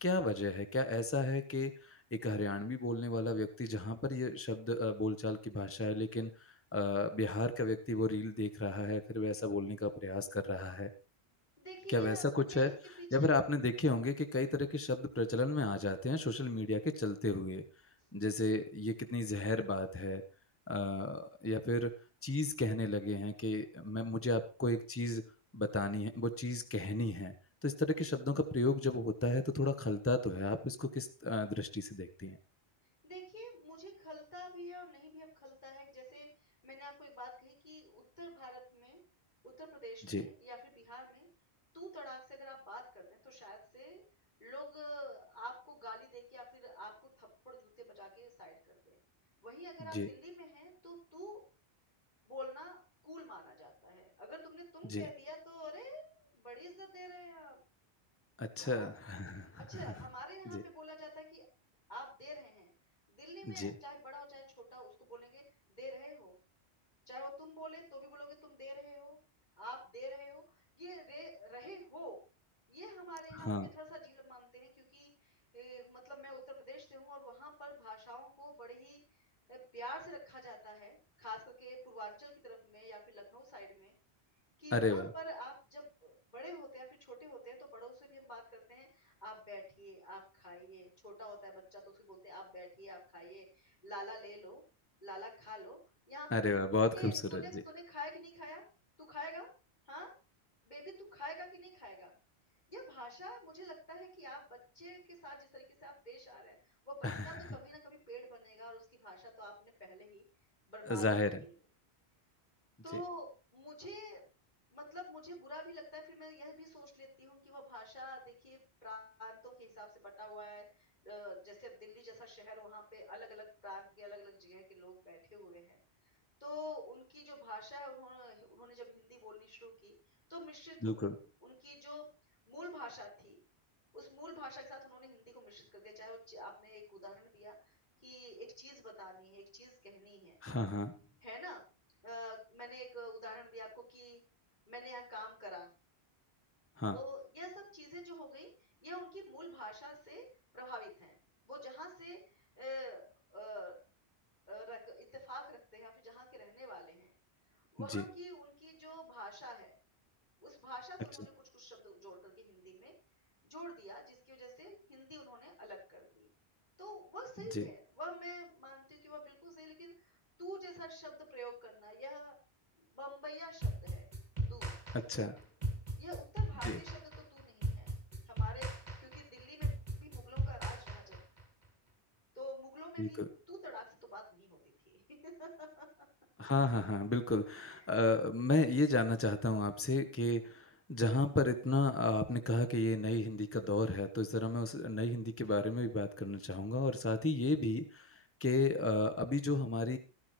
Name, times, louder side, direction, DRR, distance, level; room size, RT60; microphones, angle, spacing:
voice 1, 0.0-6.3 6.7-10.9 11.9-12.7 13.1-17.6 18.1-20.2 20.7-21.9 22.2-25.2 25.5-27.3 27.6-32.4 40.1-40.3 49.9-50.1 54.8-55.1 58.4-59.8 60.5-60.6 63.4-63.7 73.3-73.7 84.7-85.1 96.3-97.6 107.0-107.4 110.9-111.3 130.8-131.1 140.4-140.9 146.8-147.0 157.9-158.0 167.5-167.6 175.1-175.4 176.6-176.8 183.0-183.3 186.4-200.0, left 2 dB, 15° left, 9 dB, 1.1 m, -33 dB
voice 2, 11.6-12.7 13.0-13.3 33.0-39.0 39.4-41.3 41.7-44.0 44.4-49.0 49.4-51.4 52.2-57.6 58.6-58.9 59.4-61.4 61.9-62.7 63.1-65.4 65.7-66.4 67.1-69.2 69.6-72.2 72.7-79.0 79.5-83.9 84.6-94.6 95.0-95.8 96.1-96.5 96.9-98.6 99.0-99.5 99.9-100.1 100.6-102.1 102.7-106.5 106.8-110.2 110.7-111.1 111.4-111.5 112.8-114.3 114.7-120.7 121.0-125.8 126.4-129.9 130.3-131.2 131.4-132.1 132.5-133.4 133.9-137.7 138.0-140.4 141.2-141.6 142.0-144.2 144.7-145.7 146.9-148.5 148.8-150.3 150.5-151.2 151.4-153.8 154.5-157.1 157.7-159.7 160.4-162.9 163.4-166.3 166.8-172.3 172.8-174.1 174.5-174.7 176.0-177.9 178.3-181.2 182.3-183.2 183.5-184.6 184.9-186.0 187.6-187.8, equal, 40° left, -1 dB, 5.2 m, -48 dB
sound 1, 173.6-181.4, right 1 dB, 40° right, 3.0 m, -38 dB
14.0 x 13.0 x 3.2 m, 0.32 s
omnidirectional pair, 1.1 m